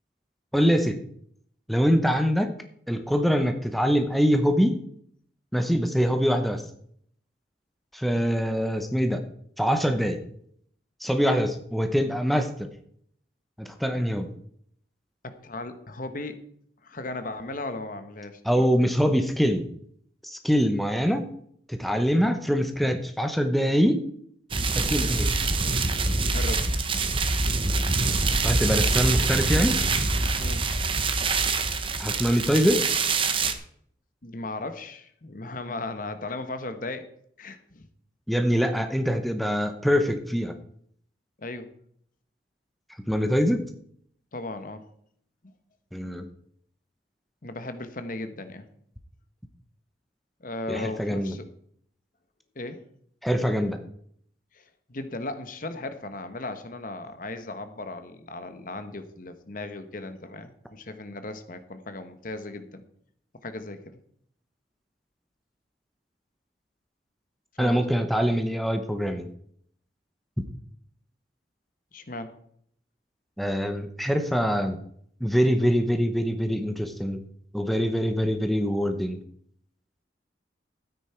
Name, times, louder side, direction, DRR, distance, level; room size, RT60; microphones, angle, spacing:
voice 1, 0.5-1.0 1.7-2.5 2.9-4.8 5.5-6.6 7.9-9.2 9.6-10.2 11.0-12.7 13.6-14.3 18.4-19.6 20.2-21.3 21.7-24.0 24.7-25.3 28.4-29.8 32.0-32.9 38.3-40.5 43.1-43.6 45.9-46.3 50.7-51.3 53.2-53.8 67.6-69.3 73.4-74.8 75.2-77.2 77.5-79.2, equal, ahead, 6 dB, 0.8 m, -24 dB
voice 2, 15.2-16.4 16.8-18.7 26.3-26.7 30.4-30.7 34.2-37.1 37.4-37.9 41.4-41.7 44.3-44.8 47.4-48.7 50.4-51.4 52.5-52.8 54.5-62.8 63.4-64.0 67.5-68.0 71.9-72.4, left 2 dB, 50° left, 10 dB, 1.1 m, -36 dB
sound 1, 24.5-33.5, right 3 dB, 30° right, 1.0 m, -25 dB
13.0 x 9.4 x 4.5 m, 0.66 s
head